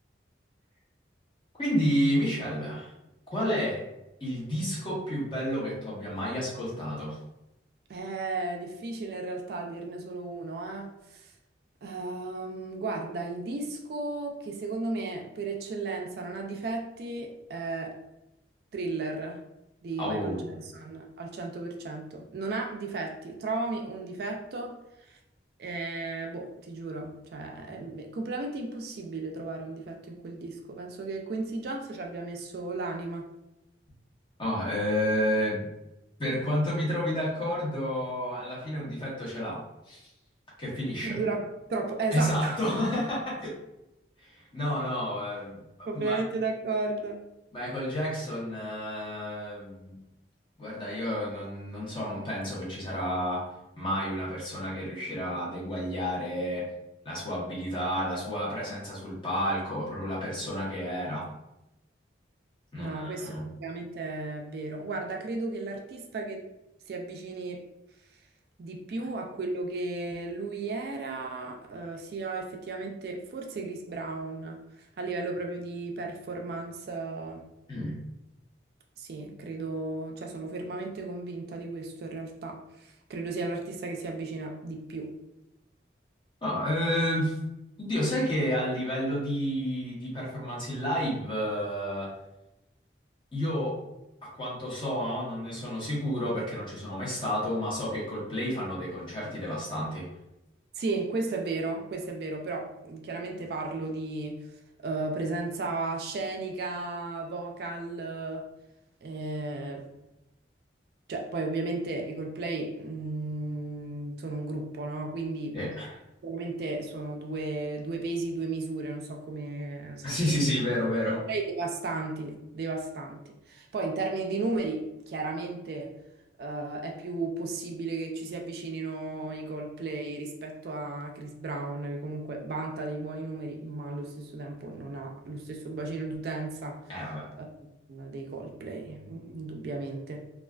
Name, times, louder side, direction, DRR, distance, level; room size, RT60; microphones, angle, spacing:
voice 1, 1.6-2.9 3.3-3.8 4.2-7.2 20.0-20.7 34.4-35.7 36.2-40.0 40.6-41.2 42.1-43.5 44.2-46.2 47.5-50.0 50.6-53.5 53.8-56.7 57.0-61.3 62.7-63.5 77.7-78.0 86.4-87.3 87.8-92.1 93.3-93.8 94.2-100.1 115.5-116.0 120.0-121.2 136.9-137.3, equal, 25° left, -6 dB, 0.8 m, -30 dB
voice 2, 7.9-11.3 11.8-18.0 18.7-19.4 19.8-20.4 20.7-24.8 25.1-25.2 25.6-33.3 41.0-42.6 45.9-47.2 62.8-63.3 63.6-66.4 66.9-67.6 68.6-74.6 75.0-77.4 79.0-85.1 100.8-104.4 104.8-108.5 109.0-109.9 111.1-115.6 116.2-120.5 121.3-123.2 123.5-125.9 126.4-136.8 137.4-137.5 137.9-140.2, right 3 dB, 55° right, 1 dB, 0.3 m, -34 dB
2.4 x 2.3 x 2.2 m, 0.91 s
head